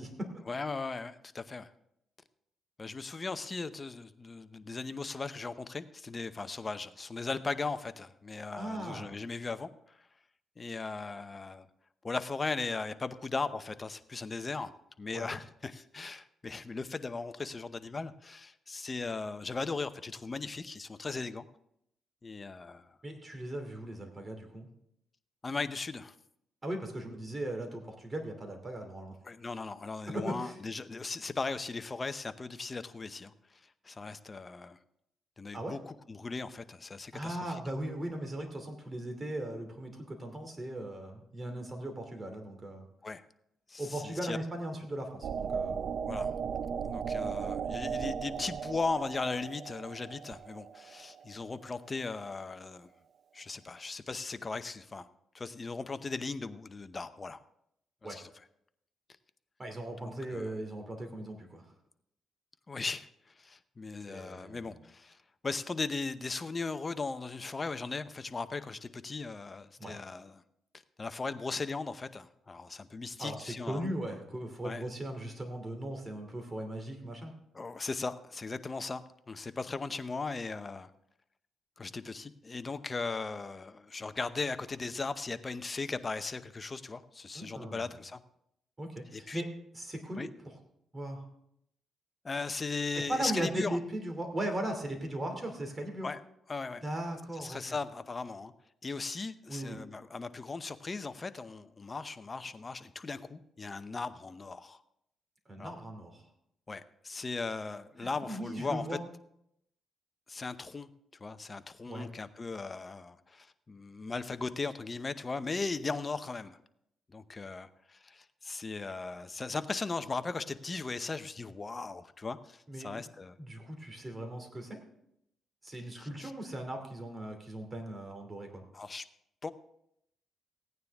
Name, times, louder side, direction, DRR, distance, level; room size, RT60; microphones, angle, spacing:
voice 1, 0.5-1.7 2.8-9.7 10.6-11.7 12.0-14.7 15.0-21.4 22.2-23.0 25.4-26.1 29.2-33.3 33.8-34.8 35.4-37.6 43.0-43.2 43.7-44.4 46.0-46.3 46.9-52.9 53.3-55.1 55.3-57.4 58.0-58.3 60.0-60.5 62.7-63.1 63.4-65.2 65.4-70.3 71.0-73.8 74.6-74.9 77.5-79.0 79.3-80.9 81.8-88.2 89.1-89.4 90.2-90.3 92.2-93.8 96.0-96.2 96.5-96.8 97.4-98.5 98.8-104.8 105.6-105.8 106.7-108.8 110.3-110.9 111.2-116.6 117.1-123.4 126.0-126.3 128.7-129.0 129.4-129.5, left 4 dB, 30° left, 12 dB, 0.7 m, -38 dB
voice 2, 8.5-9.1 15.1-15.2 23.0-24.7 26.6-29.2 30.1-30.6 35.5-35.8 37.1-42.9 43.8-45.8 58.0-58.2 59.6-61.6 64.1-64.8 69.8-70.0 73.2-77.3 87.3-87.9 88.8-89.5 89.7-90.5 90.9-91.2 92.9-96.1 96.8-97.6 99.5-99.8 105.5-106.3 108.0-109.0 111.8-112.1 122.7-122.9 123.4-124.8 125.6-128.6, right 1 dB, 25° right, 3 dB, 2.6 m, -38 dB
sound 1, 45.2-51.9, right 6 dB, 60° right, 0.5 m, -36 dB
16.0 x 9.4 x 3.5 m, 0.76 s
cardioid pair, 90°, 0 cm